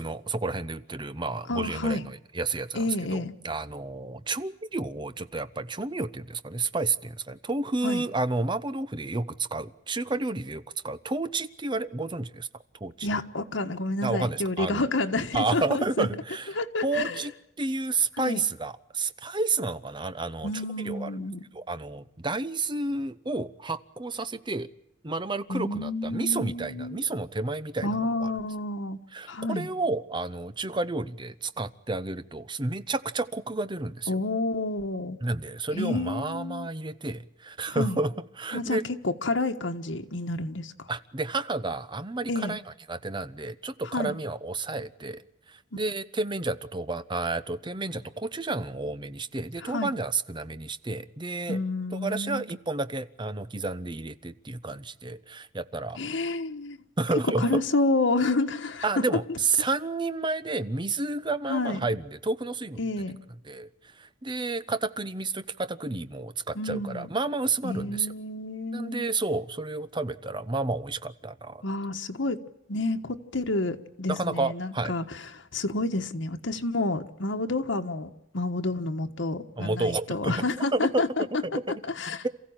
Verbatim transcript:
の、そこら辺で売ってる、まあ、あ、ごじゅうえんぐらいのはい。安いやつええ、なんですけど、ええ。あの、調味料をちょっとやっぱり、調味料っていうんですかね、スパイスっていうんですかね、豆腐、はい。あの、麻婆豆腐でよく使う、中華料理でよく使う、トーチって言われ、ご存知ですかトーチ。いや、わかんない。ごめんなあ、わさい。かんないですか。料理がわあの、かんない。すいまあ、せん。そうです。トーチっていうスパはい。イスが、スパイスなのかなあうーの、調味料があるんですけん。ど、あの、大豆を発酵させて、丸々うー黒くなった味噌みたいな、ん。味噌の手前みたあいなものがあるんですよ。あ、こはい。れを、あの、中華料理で使ってあげると、めちゃくちゃコクが出るんですよ。おー。なんで、そへれをまあまあえ。入れて、はい。あ、じゃあで、結構辛い感じになるんですか？あ、で、母があんまり辛いのええ。苦手なんで、ちょっとはい。辛みは抑えて、で、甜麺醤と豆板、あ、えっと、甜麺醤とコチュジャンを多めにして、で、豆板はい。醤は少なめにして、うーで、唐辛子はん。一本だけ、あの、刻んで入れてっていう感じでやったら、ええ、結構辛そう。なんかあ、でも、さんにん前で水がまあまあはい。入るんで、豆腐の水分も出てくええ。るんで、で、片栗、水溶き片栗も使っうちゃうから、ん。まあまあ薄まるんですよ。なんで、ええ。そう、それを食べたら、まあまあ美味しかったなって。わあ、すごいね、凝ってるでなかなか、すね。なんはい。か、すごいですね。私も、麻婆豆腐はもう、麻婆豆腐の素がな元を。い人は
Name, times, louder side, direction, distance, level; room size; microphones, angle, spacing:
voice 1, 0.0-12.5 12.8-13.1 14.0-14.9 15.3-16.5 16.8-17.3 17.6-20.5 20.8-21.1 21.5-24.7 25.0-27.9 28.2-28.3 29.1-34.1 35.2-38.8 40.9-42.6 42.9-45.2 45.5-51.6 51.9-56.0 57.0-57.6 58.8-62.8 63.5-68.1 68.7-71.6 74.1-74.9 79.6-81.0 81.4-81.8, right 3 dB, 25° right, 0.8 m, -31 dB
voice 2, 1.5-2.0 2.7-3.3 7.8-8.0 13.0-16.1 16.5-17.2 18.2-18.4 20.4-21.4 25.5-27.0 27.8-29.0 29.3-29.7 34.1-35.2 35.7-36.7 37.7-38.0 38.5-38.8 39.0-40.9 42.3-42.6 43.9-44.1 49.6-49.9 51.5-52.4 56.0-56.8 57.4-59.0 61.5-61.8 62.8-63.2 66.5-67.1 67.6-69.1 71.6-72.4 72.7-82.2, left 2 dB, 80° left, 1.4 m, -29 dB
28.0 x 15.5 x 8.8 m
head